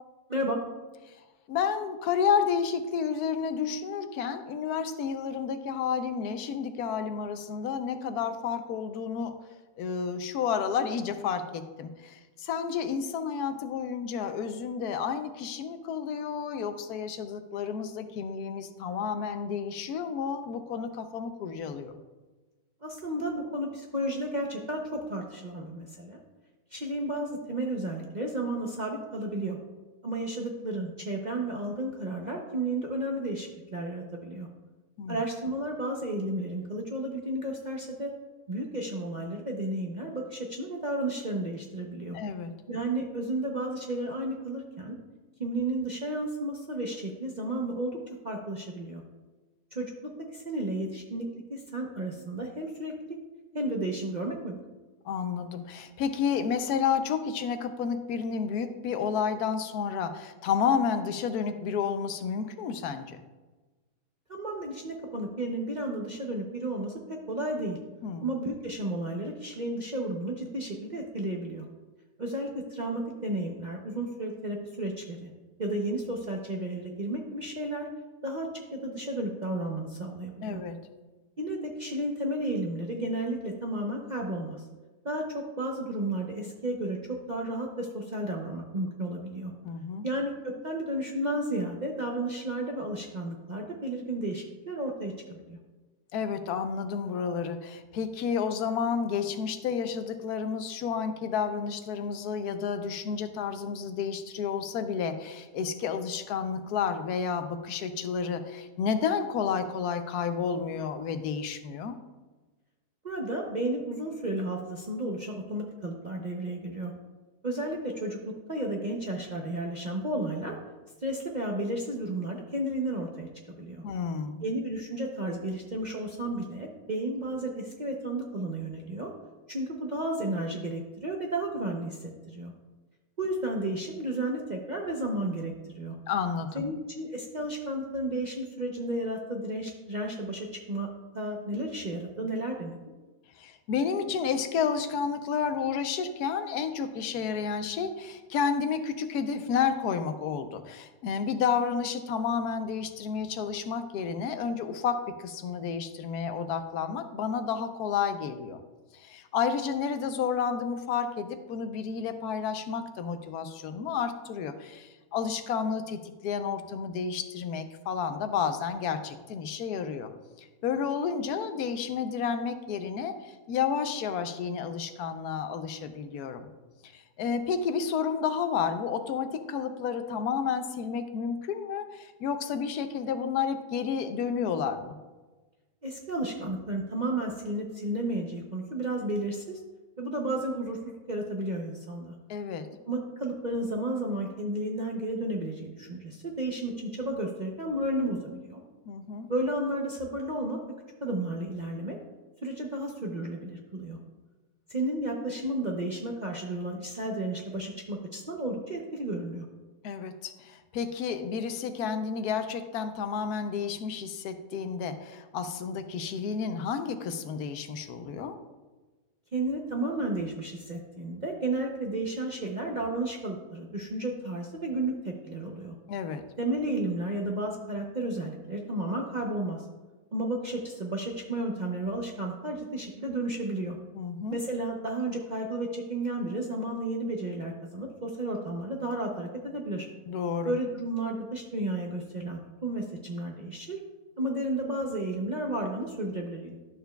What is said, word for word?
Merhaba. Ben kariyer değişikliği üzerine düşünürken üniversite yıllarımdaki hâlimle şimdiki hâlim arasında ne kadar fark olduğunu, ııı, şu aralar iyice fark ettim. Sence insan hayatı boyunca özünde aynı kişi mi kalıyor yoksa yaşadıklarımızla kimliğimiz tamamen değişiyor mu? Bu konu kafamı kurcalıyor. Aslında bu konu psikolojide gerçekten çok tartışılan bir mesele. Kişiliğin bazı temel özellikleri zamanla sabit kalabiliyor. Ama yaşadıkların, çevren ve aldığın kararlar kimliğinde önemli değişiklikler yaratabiliyor. Hımm. Araştırmalar bazı eğilimlerin kalıcı olabildiğini gösterse de büyük yaşam olayları ve deneyimler bakış açını ve davranışlarını değiştirebiliyor. Evet. Yani özünde bazı şeyler aynı kalırken kimliğinin dışa yansıması ve şekli zamanla oldukça farklılaşabiliyor. Çocukluktaki sen ile yetişkinlikteki sen arasında hem süreklilik hem de değişim görmek mümkün. Anladım. Peki, mesela çok içine kapanık birinin büyük bir olaydan sonra tamamen dışa dönük biri olması mümkün mü sence? Tamamen içine kapanık birinin bir anda dışa dönük biri olması pek kolay değil. Hımm. Ama büyük yaşam olayları kişiliğin dışa vurumunu ciddi şekilde etkileyebiliyor. Özellikle travmatik deneyimler, uzun süreli terapi süreçleri ya da yeni sosyal çevrelere girmek gibi şeyler daha açık ya da dışa dönük davranmanı sağlayabiliyor. Evet. Yine de kişiliğin temel eğilimleri genellikle tamamen kaybolmaz. Daha çok bazı durumlarda eskiye göre çok daha rahat ve sosyal davranmak mümkün olabiliyor. Hı hı. Yani kökten bir dönüşümden ziyade davranışlarda ve alışkanlıklarda belirgin değişiklikler ortaya çıkabiliyor. Evet, anladım buraları. Peki, o zaman geçmişte yaşadıklarımız şu anki davranışlarımızı ya da düşünce tarzımızı değiştiriyor olsa bile eski alışkanlıklar veya bakış açıları neden kolay kolay kaybolmuyor ve değişmiyor? Burada beynin uzun süreli hafızasında oluşan otomatik kalıplar devreye giriyor. Özellikle çocuklukta ya da genç yaşlarda yerleşen bu olaylar stresli veya belirsiz durumlarda kendiliğinden ortaya çıkabiliyor. Hımm. Yeni bir düşünce tarzı geliştirmiş olsam bile beyin bazen eski ve tanıdık olana yöneliyor. Çünkü bu daha az enerji gerektiriyor ve daha güvenli hissettiriyor. Bu yüzden değişim düzenli tekrar ve zaman gerektiriyor. Senin Anladım. için eski alışkanlıkların değişim sürecinde yarattığı direnç, dirençle başa çıkmada neler işe yaradı, neler denedin? Benim için eski alışkanlıklarla uğraşırken en çok işe yarayan şey kendime küçük hedefler koymak oldu. Eee, bir davranışı tamamen değiştirmeye çalışmak yerine önce ufak bir kısmını değiştirmeye odaklanmak bana daha kolay geliyor. Ayrıca nerede zorlandığımı fark edip bunu biriyle paylaşmak da motivasyonumu arttırıyor. Alışkanlığı tetikleyen ortamı değiştirmek falan da bazen gerçekten işe yarıyor. Böyle olunca değişime direnmek yerine yavaş yavaş yeni alışkanlığa alışabiliyorum. Eee, peki bir sorum daha var. Bu otomatik kalıpları tamamen silmek mümkün mü yoksa bir şekilde bunlar hep geri dönüyorlar mı? Eski alışkanlıkların tamamen silinip silinemeyeceği konusu biraz belirsiz ve bu da bazen huzursuzluk yaratabiliyor insanda. Evet. Ama kalıpların zaman zaman kendiliğinden geri dönebileceği düşüncesi değişim için çaba gösterirken moralini bozabiliyor. Hı hı. Böyle anlarda sabırlı olmak ve küçük adımlarla ilerlemek süreci daha sürdürülebilir kılıyor. Senin yaklaşımın da değişime karşı duyulan içsel direnişle başa çıkmak açısından oldukça etkili görünüyor. Evet. Peki birisi kendini gerçekten tamamen değişmiş hissettiğinde aslında kişiliğinin hangi kısmı değişmiş oluyor? Kendini tamamen değişmiş hissettiğinde genellikle değişen şeyler davranış kalıpları, düşünce tarzı ve günlük tepkiler oluyor. Evet. Temel eğilimler ya da bazı karakter özellikleri tamamen kaybolmaz. Ama bakış açısı, başa çıkma yöntemleri ve alışkanlıklar ciddi şekilde dönüşebiliyor. Hı hı. Mesela daha önce kaygılı ve çekingen biri zamanla yeni beceriler kazanıp sosyal ortamlarda daha rahat hareket edebilir. Doğru. Böyle durumlarda dış dünyaya gösterilen tutum ve seçimler değişir ama derinde bazı eğilimler varlığını sürdürebilir.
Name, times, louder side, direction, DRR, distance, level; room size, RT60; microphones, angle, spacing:
voice 1, 1.5-9.3 9.8-21.9 35.0-35.2 42.1-42.5 55.0-63.2 68.0-68.3 80.4-80.8 89.6-90.0 96.1-112.0 123.8-124.4 136.1-136.6 143.4-158.6 158.9-170.1 170.4-176.4 176.8-184.9 192.3-192.7 198.9-199.3 209.8-218.4 225.9-226.2 233.9-234.4 240.1-240.5, left 6 dB, 80° left, 9 dB, 1.1 m, -31 dB
voice 2, 22.8-26.2 26.7-29.6 30.0-34.5 35.1-38.1 38.5-42.2 42.7-45.0 45.4-48.0 48.2-49.0 49.7-49.9 50.3-51.2 51.5-53.2 53.5-54.6 64.3-66.9 67.3-67.8 68.2-71.6 72.2-75.3 75.6-77.9 78.2-78.5 78.8-80.6 81.4-84.6 85.0-87.0 87.3-89.5 90.0-95.6 113.0-116.9 117.4-118.2 118.5-120.6 121.0-123.3 123.6-123.8 124.4-129.1 129.5-132.5 133.2-136.0 136.5-140.9 141.1-142.8 185.8-189.6 190.0-190.8 191.1-192.1 192.9-198.6 199.3-200.6 201.0-202.0 202.4-204.0 204.7-209.4 219.3-225.7 226.4-229.7 230.1-233.8 234.3-239.9 240.4-243.8 244.2-246.6, right 1 dB, 45° right, 0 dB, 0.6 m, -32 dB
11.5 x 6.7 x 2.3 m, 1.2 s
omnidirectional pair, 1.6 m